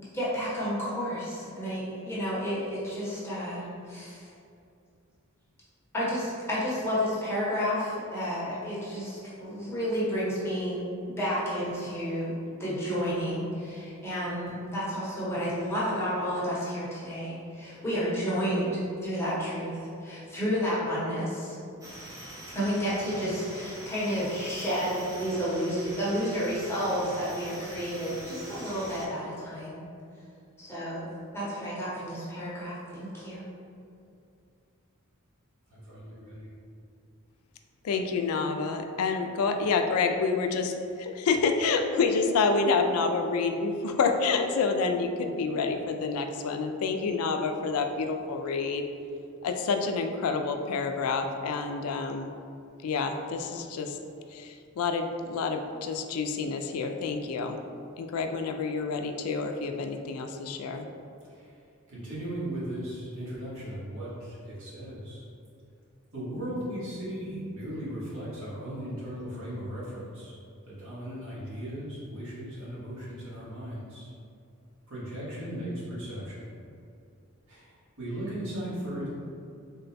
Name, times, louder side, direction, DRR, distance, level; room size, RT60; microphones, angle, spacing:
voice 1, 0.1-4.3 5.9-12.3 12.6-21.5 22.5-29.8 30.6-31.1 31.3-33.4, equal, 10° left, -9 dB, 0.8 m, -31 dB
sound 1, 21.8-29.1, right 1 dB, 15° right, 0.6 m, -44 dB
voice 2, 35.7-36.5 61.3-61.5 61.9-65.2 66.1-70.4 70.7-74.1 74.9-76.5 77.5-77.7 78.0-79.1, right 1 dB, 65° right, -9 dB, 1.4 m, -37 dB
voice 3, 37.8-48.9 49.4-52.3 52.8-54.0 54.3-57.6 58.0-60.9, left 4 dB, 85° left, 6 dB, 0.3 m, -28 dB
3.7 x 2.2 x 4.0 m, 2.5 s
head